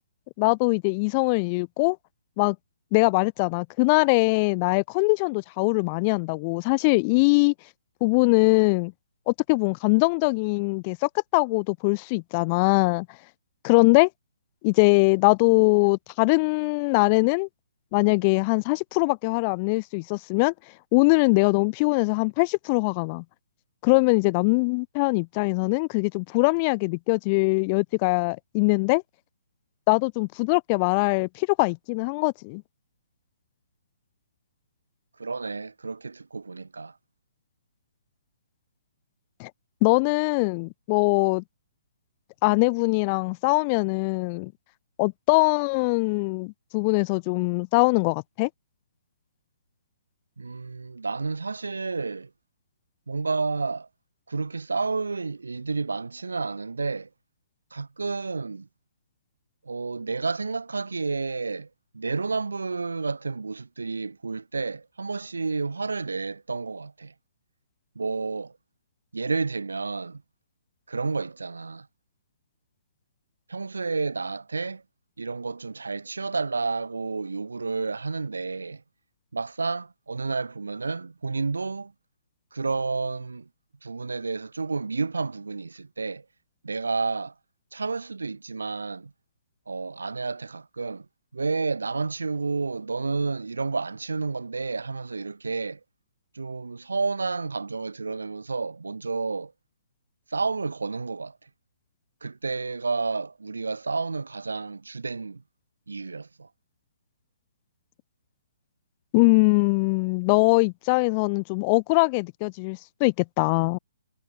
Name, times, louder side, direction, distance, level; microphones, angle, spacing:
voice 1, 0.4-2.0 2.4-2.6 2.9-7.5 8.0-8.9 9.3-13.1 13.6-14.1 14.6-17.5 17.9-20.5 20.9-23.2 23.8-29.0 29.9-32.6 39.4-39.5 39.8-41.4 42.4-44.5 45.0-48.5 109.1-113.8, left 30 dB, 30° left, 1.3 m, -22 dB
voice 2, 35.2-36.9 50.4-52.3 53.1-53.9 54.3-57.1 57.7-58.7 59.6-61.7 61.9-67.1 67.9-68.5 69.1-70.2 70.9-71.9 73.5-74.8 75.2-78.8 79.3-81.9 82.5-83.5 83.8-86.2 86.6-87.3 87.7-89.1 89.7-91.1 91.3-95.8 96.3-99.5 100.3-101.4 102.2-105.4 105.9-106.5, right 4 dB, 85° right, 4.7 m, -30 dB
hypercardioid pair, 140°, 0 cm